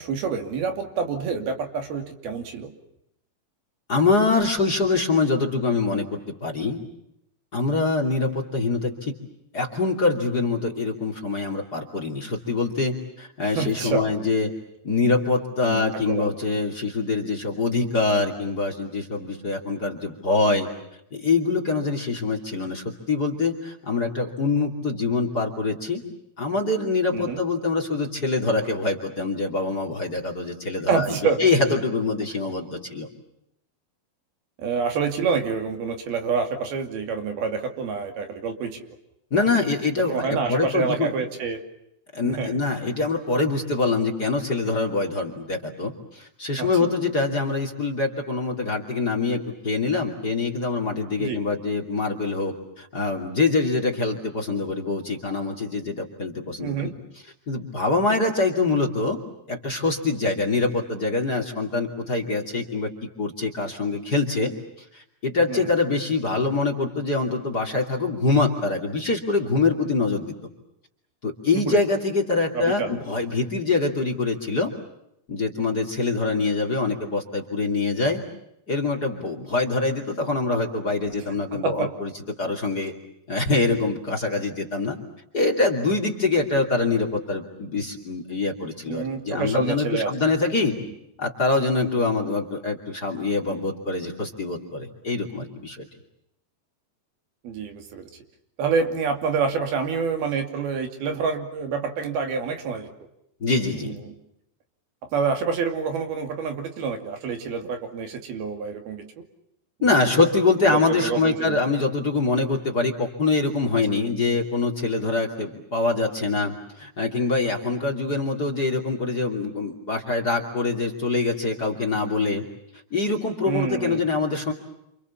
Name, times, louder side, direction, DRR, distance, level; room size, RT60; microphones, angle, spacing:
voice 1, 0.0-2.7 13.4-14.2 15.7-16.3 27.1-27.4 30.9-31.5 34.6-38.8 40.1-41.6 42.2-42.6 46.6-46.9 51.2-51.4 56.6-56.9 65.5-65.7 71.5-71.8 72.5-73.0 81.5-81.9 88.9-90.1 97.4-98.1 98.6-102.9 103.7-104.1 105.1-109.0 109.8-110.1 110.7-111.6 123.4-124.1, right 5 dB, 75° right, 5 dB, 4.5 m, -27 dB
voice 2, 3.9-6.8 7.5-9.1 9.5-14.5 14.8-20.7 21.1-26.0 26.4-31.1 31.4-33.1 39.3-41.1 42.1-56.9 57.5-59.2 59.5-62.9 63.2-64.5 64.9-70.3 71.2-74.7 75.3-78.2 78.7-82.1 82.4-82.9 83.3-85.0 85.3-90.7 91.2-95.8 103.4-104.0 109.8-122.4 122.9-124.5, left 3 dB, 30° left, 6 dB, 2.8 m, -24 dB
28.5 x 28.0 x 7.1 m, 0.80 s
omnidirectional pair, 4.4 m